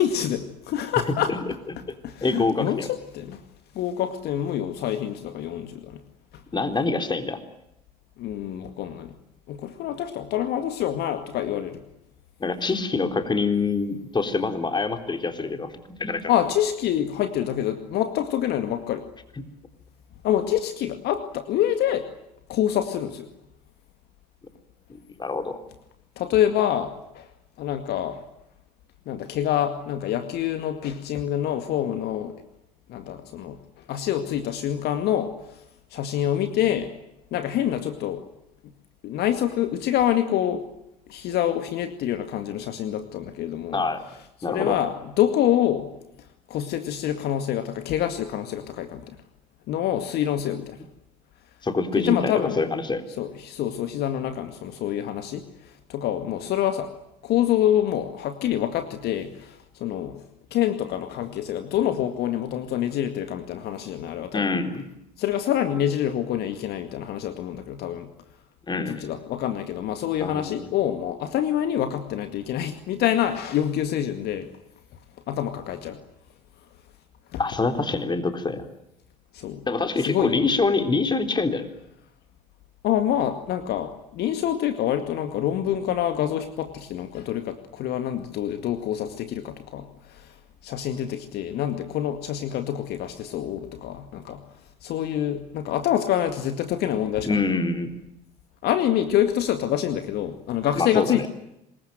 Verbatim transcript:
いつでえ合格点合格点も再品質だからよんじゅうだね。な何がしたいんだ。うーん分かんない。これから私当たり前ですよねとか言われる。なんか知識の確認としてまずまあ誤ってる気がするけど。あ知識入ってるだけで全く解けないのばっかり。あもう知識があった上で考察するんですよ。なるほど。例えばなんかなんだ怪我なんか野球のピッチングのフォームのなんだその足をついた瞬間の写真を見てなんか変なちょっと内側内側にこう膝をひねってるような感じの写真だったんだけれども、それはどこを骨折してる可能性が高い怪我してる可能性が高いかみたいなのを推論せよみたいな。側副腎みたいなそういう話だよ。そうそうそう膝の中のそのそういう話とかをもうそれはさ構造もはっきり分かっててその腱とかの関係性がどの方向にもともとねじれてるかみたいな話じゃないあれは多分、うん、それがさらにねじれる方向にはいけないみたいな話だと思うんだけど多分、うん、どっちだ分かんないけど、まあ、そういう話をもう当たり前に分かってないといけないみたいな要求水準で頭抱えちゃう。あそれは確かにめんどくさいな。そうでも確かに結構臨床に臨床に近いんだよね。あまあなんか臨床というか割となんか論文から画像引っ張ってきてなんかどれかこれはなんでどうでどう考察できるかとか写真出てきてなんでこの写真からどこ怪我してそうとかなんかそういうなんか頭使わないと絶対解けない問題しかない。ある意味教育としては正しいんだけどあの学生がついて、まあ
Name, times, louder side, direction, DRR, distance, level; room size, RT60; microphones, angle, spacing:
voice 1, 0.0-1.3 2.0-3.4 3.7-6.0 6.3-6.4 8.2-9.1 9.5-11.8 16.3-19.1 20.2-22.1 22.5-23.3 26.2-27.3 27.6-28.2 29.1-32.3 32.9-35.6 35.9-36.9 37.3-38.2 39.0-40.6 41.1-43.8 44.5-45.9 46.5-49.2 49.7-50.8 52.0-52.7 53.2-56.9 57.2-60.2 60.5-64.5 65.2-68.1 68.8-74.5 75.3-76.0 77.3-77.4 79.3-79.6 80.0-80.5 82.8-90.4 90.6-94.4 94.8-97.5 98.6-101.3, left 11 dB, 55° left, 8 dB, 2.1 m, -26 dB
voice 2, 2.2-2.9 6.5-7.4 12.4-15.7 16.0-16.3 24.9-25.6 43.7-44.0 44.4-44.8 51.6-53.0 64.3-64.9 68.7-69.0 70.2-70.6 77.4-78.6 79.6-81.7 97.2-97.9 100.8-101.3, left 3 dB, 20° left, 7 dB, 3.8 m, -25 dB
25.5 x 21.5 x 9.2 m, 0.85 s
hypercardioid pair, 60°, 20 cm